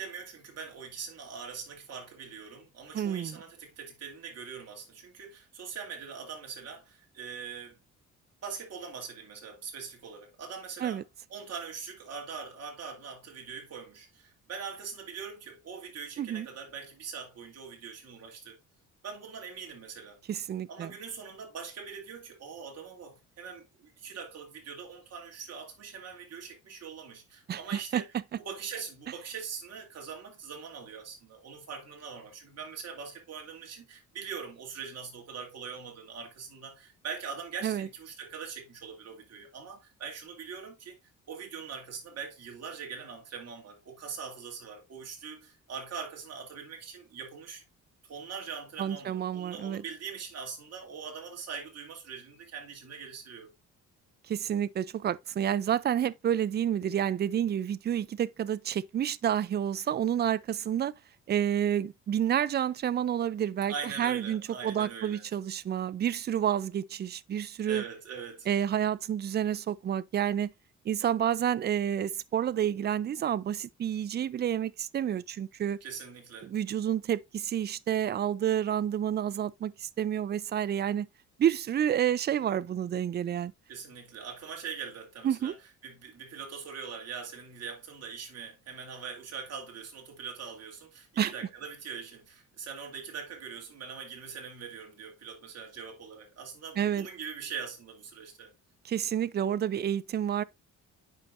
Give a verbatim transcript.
demiyor çünkü ben o ikisinin arasındaki farkı biliyorum. Ama çoğu hmm. insana tetik, tetiklediğini de görüyorum aslında. Çünkü sosyal medyada adam mesela e, basketboldan bahsedeyim mesela spesifik olarak. Adam mesela evet. on tane üçlük ardı ardı ardına attığı videoyu koymuş. Ben arkasında biliyorum ki o videoyu çekene Hı-hı. kadar belki bir saat boyunca o video için uğraştı. Ben bundan eminim mesela. Kesinlikle. Ama günün sonunda başka biri diyor ki aa adama bak hemen iki dakikalık videoda on tane üçlü atmış, hemen videoyu çekmiş, yollamış. Ama işte bu bakış açısı, bu bakış açısını kazanmak zaman alıyor aslında. Onun farkında varmak. Çünkü ben mesela basketbol oynadığım için biliyorum o sürecin aslında o kadar kolay olmadığını. Arkasında belki adam gerçekten evet. iki buçuk dakikada çekmiş olabilir o videoyu. Ama ben şunu biliyorum ki o videonun arkasında belki yıllarca gelen antrenman var. O kas hafızası var. O üçlü arka arkasına atabilmek için yapılmış tonlarca antrenman, antrenman var. Onu, evet. onu bildiğim için aslında o adama da saygı duyma sürecini de kendi içimde geliştiriyorum. Kesinlikle çok haklısın. Yani zaten hep böyle değil midir? Yani dediğin gibi videoyu iki dakikada çekmiş dahi olsa onun arkasında, eee, binlerce antrenman olabilir. Belki Aynen her gün öyle. çok Aynen odaklı bir öyle. çalışma, bir sürü vazgeçiş, bir sürü, Evet, evet. eee, hayatını düzene sokmak. Yani insan bazen, eee, sporla da ilgilendiği zaman basit bir yiyeceği bile yemek istemiyor. Çünkü Kesinlikle. vücudun tepkisi, işte, aldığı randımanı azaltmak istemiyor vesaire. Yani bir sürü, eee, şey var bunu dengeleyen. Kesinlikle. Aklıma şey geldi hatta Hı hı. mesela bir, bir, bir pilota soruyorlar ya senin yaptığın da iş mi? Hemen havaya uçağı kaldırıyorsun, otopilota alıyorsun. iki dakikada bitiyor işin. Sen orada iki dakika görüyorsun, ben ama yirmi senemi veriyorum diyor pilot mesela cevap olarak. Aslında Evet, bunun gibi bir şey aslında bu süreçte. kesinlikle orada bir eğitim var.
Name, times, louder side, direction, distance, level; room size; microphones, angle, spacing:
voice 1, 0.0-7.8 8.4-11.0 11.3-18.6 19.0-20.2 20.7-28.1 28.4-40.9 41.3-47.6 48.0-53.5 63.7-65.3 67.6-68.5 75.8-76.5 83.7-85.6 85.8-98.5, right 6 dB, 55° right, 2.6 m, -42 dB
voice 2, 2.9-3.4 10.8-11.0 16.2-16.5 20.3-20.9 27.5-28.0 37.6-37.9 48.8-49.8 54.3-60.9 61.3-67.8 68.5-70.5 70.9-75.8 76.4-81.1 81.4-83.5 85.2-85.5 91.2-91.3 96.8-97.1 98.8-100.4, right 10 dB, 35° right, 0.4 m, -29 dB
8.9 x 5.4 x 2.6 m
cardioid pair, 90°, 30 cm